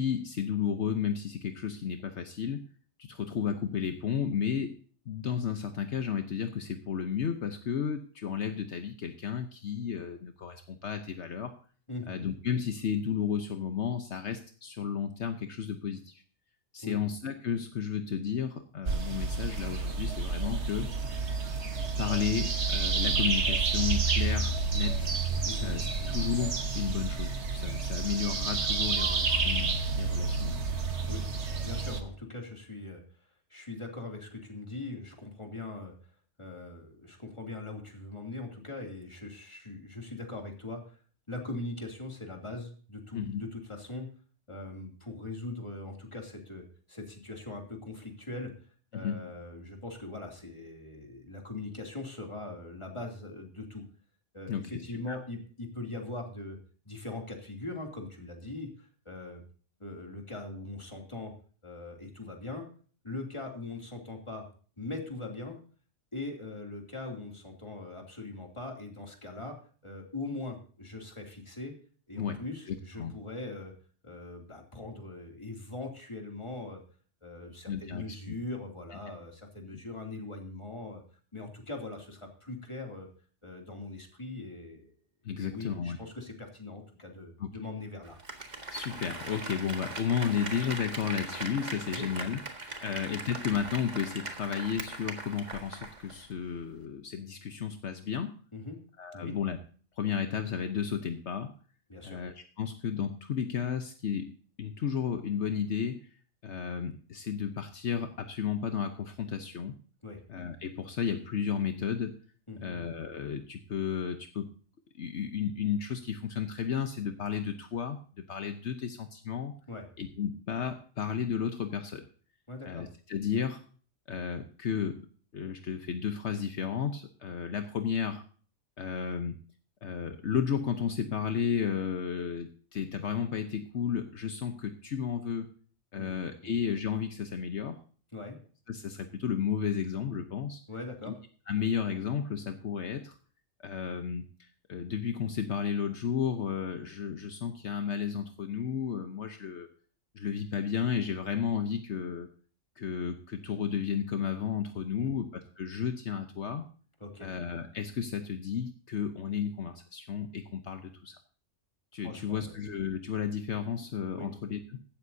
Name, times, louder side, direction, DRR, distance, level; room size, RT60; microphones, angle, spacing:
voice 1, 0.0-2.6 3.0-4.8 5.1-11.5 12.1-16.2 16.7-20.9 22.0-25.1 25.6-30.6 43.1-43.4 48.9-49.2 54.5-55.2 72.2-73.1 77.7-78.3 85.2-86.0 87.4-87.5 88.7-98.4 99.0-99.6 100.0-101.5 102.0-106.1 106.4-109.7 110.3-112.2 112.6-114.5 115.0-118.0 118.3-119.5 120.0-122.0 122.6-123.6 124.1-125.0 125.3-128.2 128.8-129.4 129.8-135.5 135.9-137.8 138.7-140.6 141.1-141.2 141.5-143.2 143.6-149.7 150.1-152.3 152.8-156.7 157.2-161.2 161.9-164.8, left 7 dB, 70° left, 7 dB, 1.2 m, -33 dB
voice 2, 11.9-12.2 16.8-17.0 25.5-26.2 31.1-31.3 31.6-33.0 33.5-36.0 36.4-41.0 41.3-44.1 44.5-48.5 48.9-53.8 54.3-56.6 56.8-59.4 59.8-61.3 61.6-62.7 63.0-64.5 64.8-65.6 66.1-69.6 69.8-71.7 72.1-73.7 74.0-76.8 77.2-81.0 81.3-83.1 83.4-84.9 85.4-88.2 91.9-92.1 92.9-93.0 98.5-98.8 99.1-99.4 101.9-102.2 110.0-110.2 112.5-112.8 119.7-119.9 122.5-122.8 135.9-136.1 136.4-136.5 138.1-138.4 140.7-141.1 155.0-155.2 157.0-157.3 162.0-162.6 164.2-164.3, left 2 dB, 25° left, 1 dB, 2.8 m, -41 dB
sound 1, 18.9-32.0, right 4 dB, 70° right, 1.6 m, -30 dB
Applause, 88.0-96.2 96.6-96.7, right 2 dB, 35° right, 1.8 m, -40 dB
16.0 x 13.0 x 2.7 m, 0.42 s
omnidirectional pair, 1.2 m